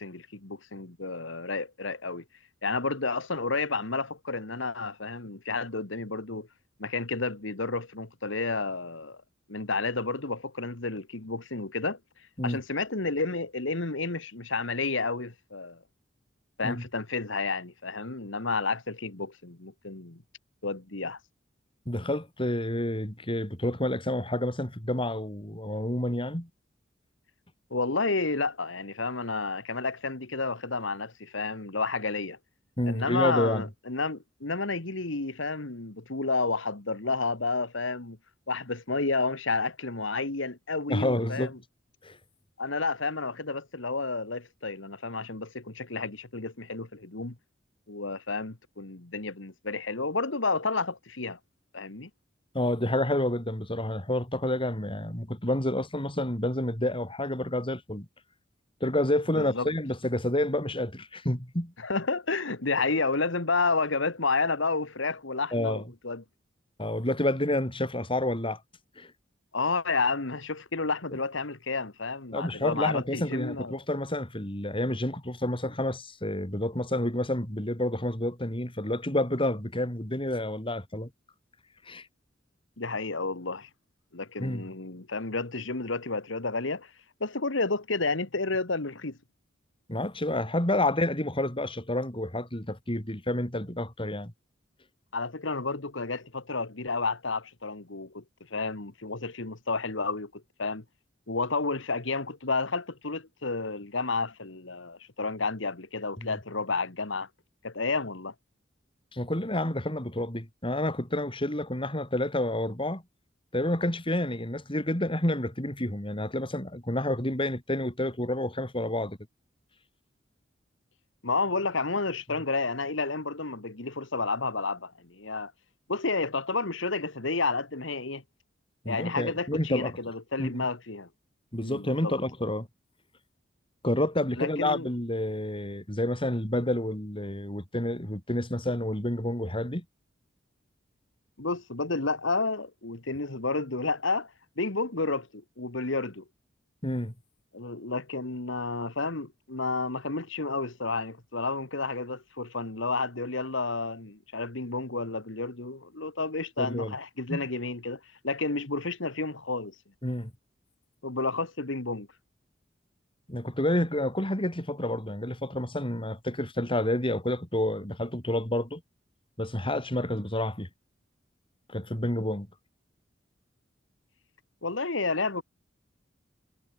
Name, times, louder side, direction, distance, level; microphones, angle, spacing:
voice 1, 0.0-2.2 2.6-6.5 6.8-9.2 9.5-12.0 12.4-15.8 16.6-20.2 20.6-21.2 27.7-32.4 32.9-38.2 38.5-41.5 42.6-47.4 47.9-51.4 51.7-52.1 59.3-59.7 61.8-66.2 69.5-73.8 82.8-83.7 84.1-86.9 87.2-89.2 95.1-98.2 98.5-100.8 101.3-107.3 107.6-108.3 121.2-125.5 125.9-128.2 128.9-131.1 131.6-132.1 134.4-134.9 141.4-144.3 144.6-146.2 147.5-159.7 161.0-162.1 174.6-175.4, left 3 dB, 85° left, 1.9 m, -31 dB
voice 2, 21.9-26.5 32.8-33.7 40.9-41.5 42.0-42.2 52.5-58.1 58.8-61.7 65.5-65.8 66.8-68.6 69.0-69.1 72.3-81.1 81.9-82.1 84.4-84.7 89.9-94.3 106.2-106.3 109.1-113.0 113.5-119.2 128.8-129.9 130.4-130.7 131.5-132.7 133.8-139.8 146.8-147.1 156.6-156.9 157.3-157.5 160.0-160.3 163.3-168.8 169.4-170.7 171.7-172.5, left 1 dB, 30° left, 5.9 m, -29 dB
head